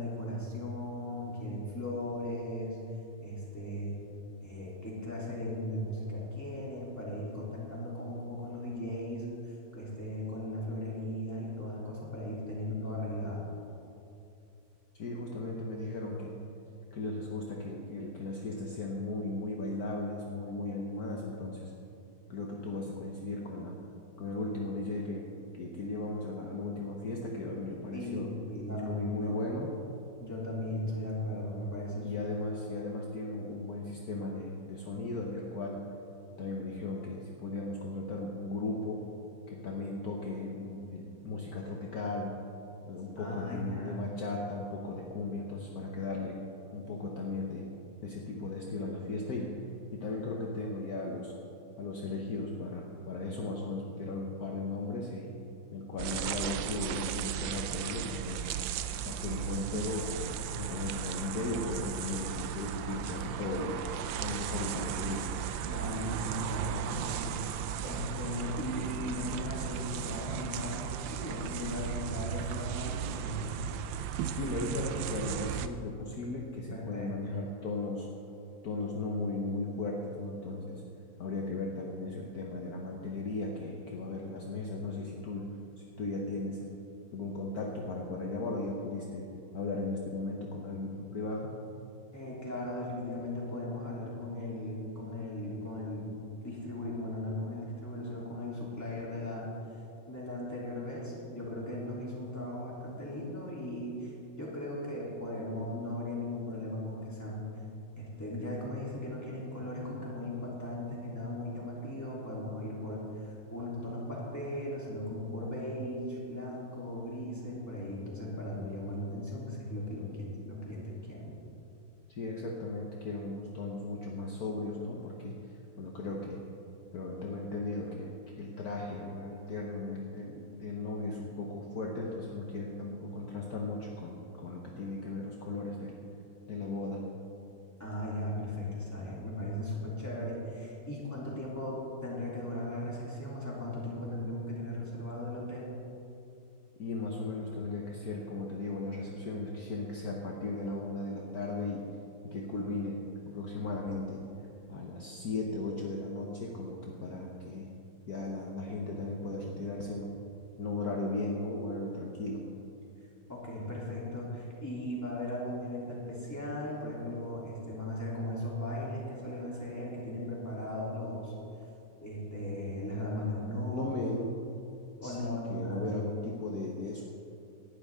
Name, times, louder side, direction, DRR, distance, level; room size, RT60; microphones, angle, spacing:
voice 1, 0.0-2.8 3.2-4.0 4.4-13.5 27.9-29.3 30.2-32.1 43.2-44.0 65.6-73.6 76.7-77.1 92.1-99.5 100.1-104.1 104.4-107.5 108.0-121.3 137.8-145.7 163.3-171.3 172.0-173.9 175.0-175.9, left 1 dB, 10° left, -6 dB, 3.2 m, -37 dB
voice 2, 14.9-16.3 16.9-21.7 22.3-23.7 24.2-25.3 25.6-28.3 28.7-29.7 31.9-35.8 36.4-39.0 39.5-42.4 42.9-46.4 46.7-47.6 48.0-49.6 49.9-51.3 51.8-55.3 55.7-58.6 59.0-63.8 64.2-65.2 74.3-78.1 78.6-80.8 81.2-85.5 85.8-86.7 87.1-89.3 89.5-91.6 122.1-125.4 125.8-126.4 126.9-136.0 136.5-137.0 146.8-151.8 152.2-154.2 154.7-157.7 158.1-160.2 160.6-162.4 173.7-174.3 175.0-177.0, left 2 dB, 60° left, -1 dB, 1.5 m, -36 dB
sound 1, 56.0-75.7, right 9 dB, 90° right, 1.3 m, -36 dB
18.0 x 12.0 x 3.6 m, 2.7 s
omnidirectional pair, 2.0 m